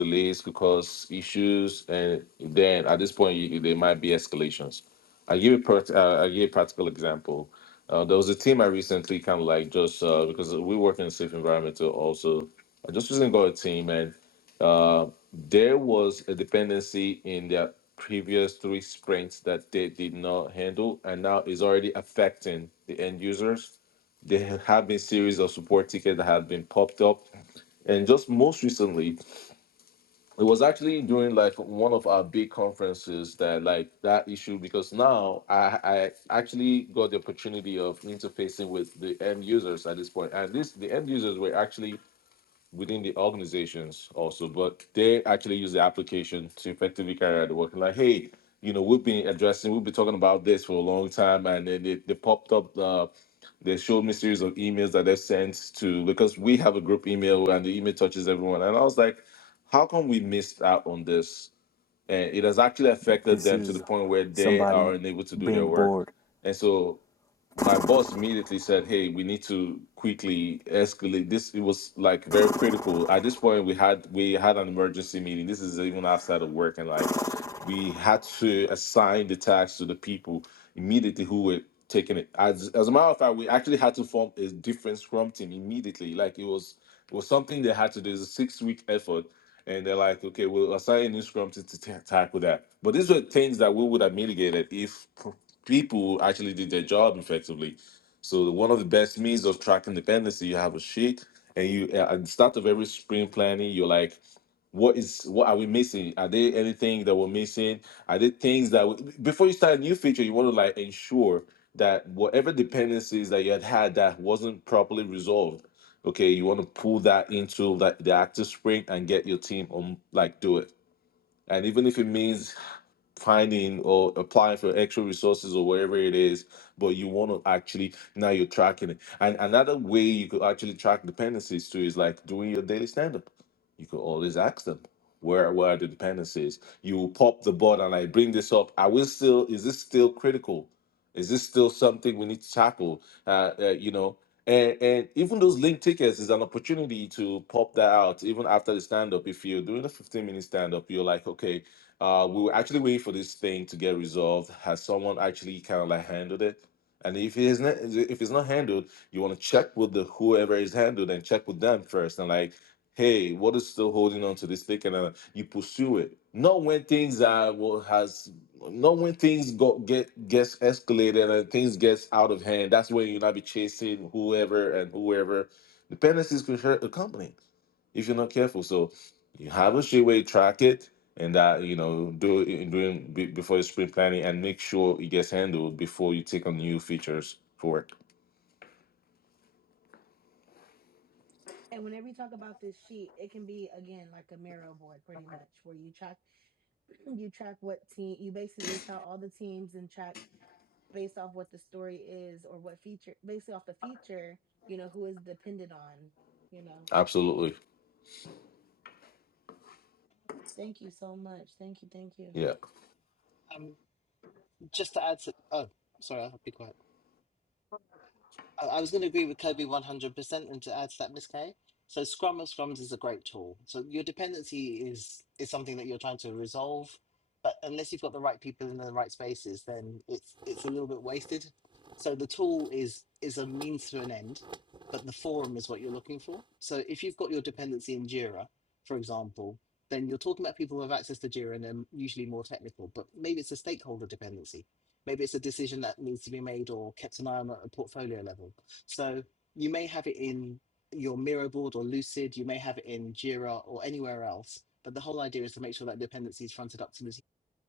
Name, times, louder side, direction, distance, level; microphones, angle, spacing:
voice 1, 0.0-4.8 5.3-12.5 12.8-14.1 14.6-17.7 18.0-23.7 24.2-27.4 27.8-29.5 30.4-42.0 42.7-48.3 48.6-53.1 53.6-59.5 59.7-61.5 62.1-65.9 66.4-67.0 67.6-80.4 80.8-81.6 81.9-86.7 87.1-89.3 89.7-95.3 95.7-97.7 98.2-101.2 101.6-104.2 104.7-111.4 111.7-115.6 116.0-120.7 121.5-122.8 123.2-133.2 133.9-134.8 135.2-140.6 141.1-143.0 143.3-144.1 144.5-151.6 152.0-156.5 157.0-162.5 163.0-175.5 176.0-177.3 177.9-179.1 179.4-180.9 181.2-187.3 187.6-187.8 191.5-191.6 198.6-198.8 206.9-207.6 208.1-208.4 210.3-210.4 212.3-212.6, left 9 dB, 85° left, 0.5 m, -25 dB
sound 1, 63.0-63.9 64.4-65.0 65.4-66.1 67.6-68.8 72.3-73.6 76.0-76.4 76.9-78.3 80.4-80.5, left 2 dB, 20° left, 2.0 m, -30 dB
voice 2, 191.7-196.5 196.9-200.5 200.9-204.4 204.7-206.1 206.5-206.9 210.6-212.4, right 6 dB, 85° right, 2.2 m, -44 dB
voice 3, 214.6-215.7 216.0-216.7 218.6-221.5 221.9-227.0 227.4-230.2 230.5-231.5 232.0-234.4 234.9-238.5 238.9-239.6 239.9-244.6 245.1-249.3 249.6-250.6 250.9-257.2, left 4 dB, 50° left, 4.2 m, -36 dB
sound 2, 230.3-230.8 231.0-231.4 231.7-232.1 232.4-232.8 233.3-236.5, right 3 dB, 30° right, 7.6 m, -50 dB
wide cardioid pair, 160°, 15 cm